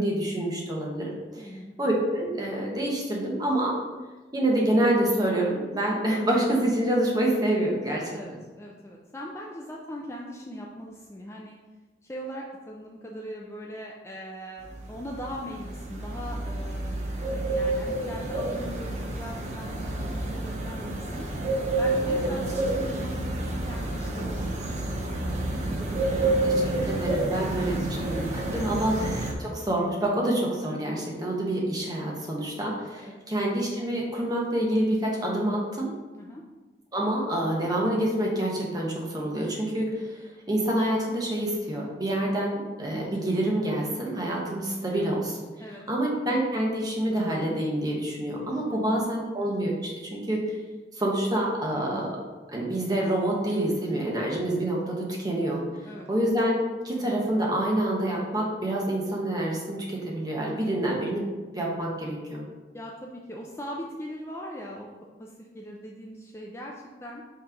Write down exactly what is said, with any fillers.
diye düşünmüş de olabilirim. O yüzden, eee, değiştirdim ama yine de genelde söylüyorum, ben başkası için çalışmayı sevmiyorum gerçekten. Evet, evet, evet. Sen bence zaten kendi işini yapmalısın. Yani, şey olarak da tanıdığım kadarıyla, böyle, eee, ona daha meyillisin. Daha, eee, yani, hani, kendi alanını güzel düzenlemeyi sevebilen birisin. Belki o yüzden de kendi işini Teşekkür ederim. Ben de öyle düşünüyorum. Ama çok zormuş. Bak o da çok zor gerçekten. O da bir iş hayatı sonuçta. Evet. Kendi işimi kurmakla ilgili birkaç adım attım Hı hı. ama, aaa, devamını getirmek gerçekten çok zor oluyor. Çünkü insan hayatında şey istiyor, bir yerden, eee, bir gelirim gelsin, hayatım stabil olsun Evet. ama ben kendi işimi de halledeyim diye düşünüyor Hı ama bu hı. bazen olmuyor işte. Çünkü sonuçta, aaa, hani, biz de robot değiliz, değil mi? Enerjimiz bir noktada tükeniyor. Evet. O yüzden iki tarafını da aynı anda yapmak biraz insanın enerjisini tüketebiliyor. Yani birinden birini yapmak gerekiyor. Ya, tabii ki o sabit gelir var ya, o pa pasif gelir dediğimiz şey gerçekten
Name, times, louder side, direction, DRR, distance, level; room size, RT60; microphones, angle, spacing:
voice 1, 0.0-1.5 1.8-3.8 4.3-8.4 22.1-22.3 25.8-26.0 26.2-35.9 36.9-45.4 45.9-50.5 50.9-52.2 52.5-55.6 56.1-61.2 61.5-62.4, right 1 dB, 20° right, -2 dB, 1.2 m, -27 dB
voice 2, 1.4-1.7 8.1-11.6 12.1-21.3 21.8-26.0 27.3-27.6 32.9-33.1 36.1-36.4 45.6-45.8 48.5-49.2 55.8-56.1 62.7-64.9 65.2-67.2, equal, 15° left, -2 dB, 0.5 m, -40 dB
sound 1, 14.7-29.3, right 2 dB, 40° right, 0.8 m, -29 dB
5.7 x 3.3 x 5.1 m, 1.2 s
head